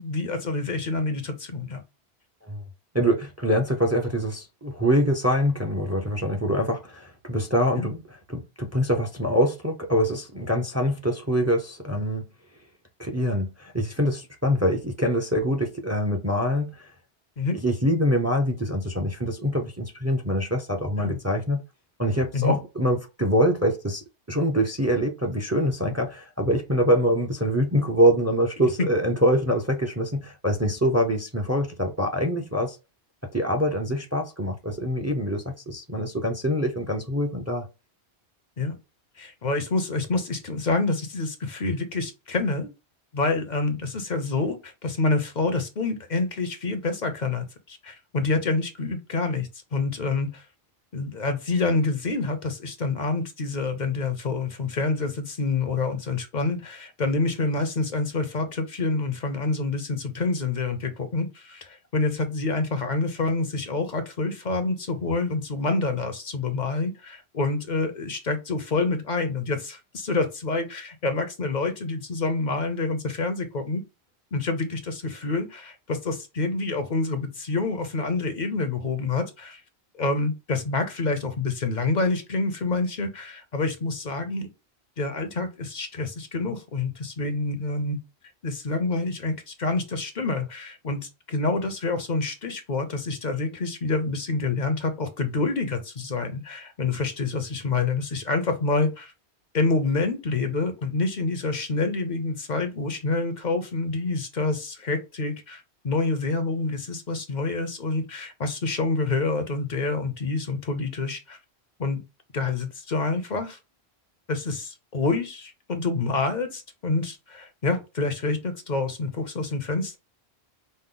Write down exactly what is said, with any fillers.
Wie als ob wäre ich in 'ner Meditation, ja. Mhm. Ja, du du lernst ja quasi einfach dieses ruhige Sein kennen, wortwörtlich wahrscheinlich, wo du einfach du bist da und Ja. du du du bringst auch was zum Ausdruck, aber es ist 'n ganz sanftes, ruhiges, ähm, Kreieren. Ich finde das spannend, weil ich ich kenne das sehr gut, ich äh, mit Malen. Ich Mhm. ich liebe mir Malvideos anzuschauen. Ich finde das unglaublich inspirierend. Meine Schwester hat auch mal Ja. gezeichnet und ich habe das Mhm. auch immer f gewollt, weil ich das schon durch sie erlebt habe, wie schön es sein kann. Aber ich bin dabei immer 'n bisschen wütend geworden, am Schluss, äh, enttäuscht und habe es weggeschmissen, weil es nicht so war, wie ich's mir vorgestellt habe. Aber eigentlich war's hat die Arbeit an sich Spaß gemacht, weil's irgendwie eben, wie du sagst, ist man ist so ganz sinnlich und ganz ruhig und da. Ja. Aber ich muss ich muss dich sagen, dass ich dieses Gefühl wirklich kenne, weil, ähm, es ist ja so, dass meine Frau das unendlich viel besser kann als ich. Und die hat ja nicht geübt, gar nichts. Und, ähm, als sie dann gesehen hat, dass ich dann abends diese wenn wir vor vorm Fernseher sitzen oder uns entspannen, dann nehme ich mir meistens ein, zwei Farbtöpfchen und fange an, so 'n bisschen zu pinseln, während wir gucken. Und jetzt hat sie einfach angefangen, sich auch Acrylfarben zu holen und so Mandalas zu bemalen und, äh, steigt so voll mit ein. Und jetzt hast du da zwei erwachsene Leute, die zusammen malen, während sie Fernseh gucken. Und ich habe wirklich das Gefühl, dass das irgendwie auch unsere Beziehung auf 'ne andere Ebene gehoben hat. Ähm, das mag vielleicht auch 'n bisschen langweilig klingen für manche, aber ich muss sagen, der Alltag ist stressig genug und deswegen, ähm, ist langweilig eigentlich gar nicht das Schlimme. Und genau das wäre auch so 'n Stichwort, dass ich da wirklich wieder 'n bisschen gelernt habe, auch geduldiger zu sein, wenn du verstehst, was ich meine. Dass ich einfach mal im Moment lebe und nicht in dieser schnelllebigen Zeit, wo schnell kaufen, dies, das, Hektik, neue Werbung, es ist was Neues und hast du schon gehört und der und dies und politisch. Und da sitzt du einfach, es ist ruhig und du malst und ja, vielleicht regnet's draußen, guckst aus dem Fenster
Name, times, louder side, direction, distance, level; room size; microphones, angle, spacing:
voice 1, 0.0-1.8 7.7-7.9 17.4-17.6 21.0-21.2 22.3-22.6 38.6-38.8 39.2-42.7 43.1-50.5 50.9-73.8 74.3-79.6 79.9-84.5 85.0-88.0 88.4-99.1 99.5-111.4 111.8-112.0 112.3-113.6 114.3-120.0, left 3 dB, 50° left, 0.7 m, -27 dB
voice 2, 2.9-12.2 13.0-16.9 17.5-21.6 22.0-32.8 33.3-37.7, equal, 20° right, 0.6 m, -24 dB
5.3 x 2.1 x 3.8 m
omnidirectional pair, 1.1 m